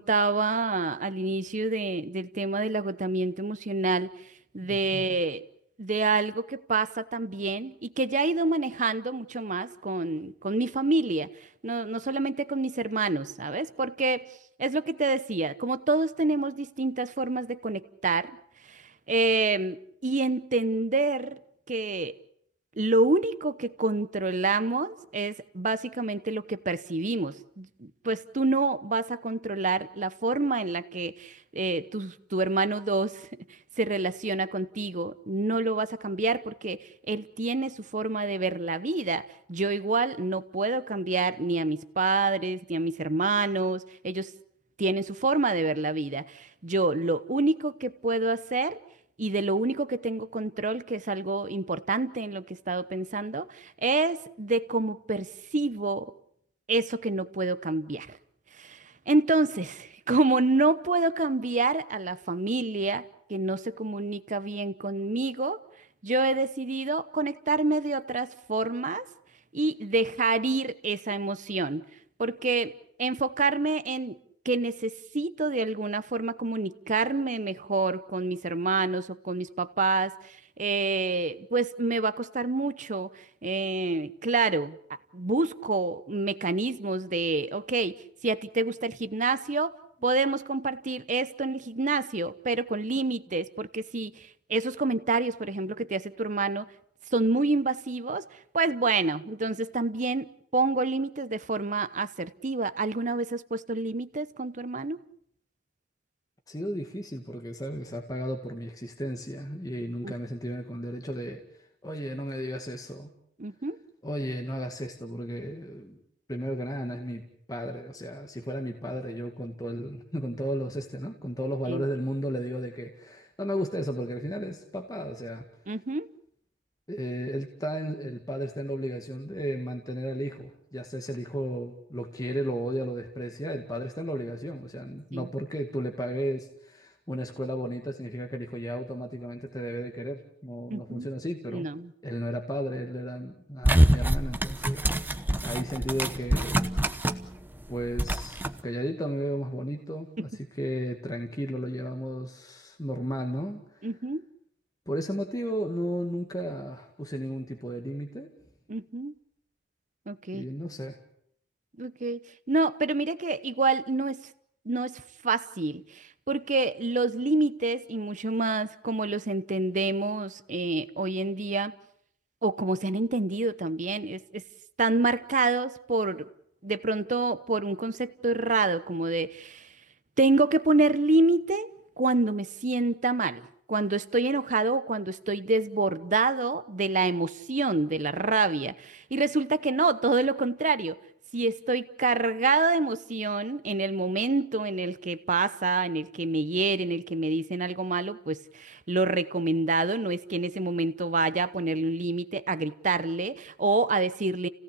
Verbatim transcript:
Estaba al inicio de- del tema del agotamiento emocional, de, de algo que pasa también y que ya he ido manejando mucho más con, con mi familia, no, no solamente con mis hermanos, ¿sabes? Porque es lo que te decía, como todos tenemos distintas formas de conectar eh, y entender que lo único que controlamos es básicamente lo que percibimos. Pues tú no vas a controlar la forma en la que eh, tu, tu hermano dos se relaciona contigo, no lo vas a cambiar porque él tiene su forma de ver la vida. Yo igual no puedo cambiar ni a mis padres, ni a mis hermanos, ellos tienen su forma de ver la vida. Yo lo único que puedo hacer y de lo único que tengo control, que es algo importante en lo que he estado pensando, es de cómo percibo eso que no puedo cambiar. Entonces, como no puedo cambiar a la familia que no se comunica bien conmigo, yo he decidido conectarme de otras formas y dejar ir esa emoción, porque enfocarme en que necesito de alguna forma comunicarme mejor con mis hermanos o con mis papás, eh, pues me va a costar mucho. Eh, claro, a- busco mecanismos de, ok, si a ti te gusta el gimnasio, podemos compartir esto en el gimnasio, pero con límites, porque si esos comentarios, por ejemplo, que te hace tu hermano son muy invasivos, pues bueno, entonces también pongo límites de forma asertiva. ¿Alguna vez has puesto límites con tu hermano? Ha sido difícil porque, ¿sabes? Ha pagado por mi existencia y nunca me he sentido con derecho de, oye, no me digas eso, Ujú, oye, no hagas esto, porque primero que nada no es mi padre. O sea, si fuera mi padre, yo con todo el- con todos los, este, ¿no? Con todos los valores sí, del mundo le digo de que no me gusta eso, porque al final es papá. O sea, ujú, eh, él está en- el padre está en la obligación de mantener al hijo, ya sea si el hijo lo quiere, lo odia, lo desprecia, el padre está en la obligación. O sea, no sí. porque tú le pagues una escuela bonita significa que el hijo ya automáticamente te debe de querer. No, no Ujú. funciona así, pero No. él no era padre, él era nada más mi hermana. Entonces ahí sentí de que, pues, calladito me veo más bonito, así que tranquilo, lo llevamos normal, ¿no? Ujú, Por ese motivo no, nunca puse ningún tipo de límite ujú. Ok. y no sé. Ok. No, pero mira que igual no es, no es fácil, porque los límites y mucho más como los entendemos eh, hoy en día, o como se han entendido también, es, están marcados por, de pronto, por un concepto errado, como de tengo que poner límite cuando me sienta mal, cuando estoy enojado o cuando estoy desbordado de la emoción, de la rabia. Y resulta que no, todo lo contrario. Si estoy cargado de emoción en el momento en el que pasa, en el que me hieren, en el que me dicen algo malo, pues lo recomendado no es que en ese momento vaya a ponerle un límite, a gritarle o a decirle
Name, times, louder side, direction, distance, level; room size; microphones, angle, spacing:
voice 1, 0.0-4.1 4.5-5.4 5.8-11.3 11.6-14.2 14.6-18.3 18.7-18.8 19.1-19.8 20.0-21.4 21.7-22.1 22.8-33.3 33.8-44.3 44.8-48.8 49.2-56.1 56.7-58.1 58.6-58.8 59.1-63.0 63.3-65.6 66.0-69.0 69.5-71.8 72.2-72.7 73.0-74.2 74.4-84.8 85.1-87.9 88.2-89.7 90.0-96.6 97.1-98.2 98.5-100.3 100.5-105.0 110.0-110.1 113.4-113.8 121.7-121.8 125.7-126.1 135.1-135.3 140.7-141.1 141.5-141.9 150.2-150.3 153.8-154.2 158.7-159.1 160.1-160.5 161.8-162.2 162.5-164.2 164.7-171.7 172.4-174.4 174.8-176.3 176.6-179.7 180.2-181.7 182.0-183.4 183.7-191.0 191.3-204.5, right 3 dB, 45° right, 0.9 m, -27 dB
voice 2, 4.7-5.1 106.5-111.4 111.8-113.1 114.0-116.0 116.3-125.4 126.9-141.7 142.0-146.6 147.7-153.9 154.9-158.3 160.3-161.0, equal, 20° left, 2.1 m, -34 dB
sound 1, 143.6-147.3 147.6-148.5, right 1 dB, 10° right, 1.0 m, -25 dB
29.0 x 17.5 x 8.4 m
head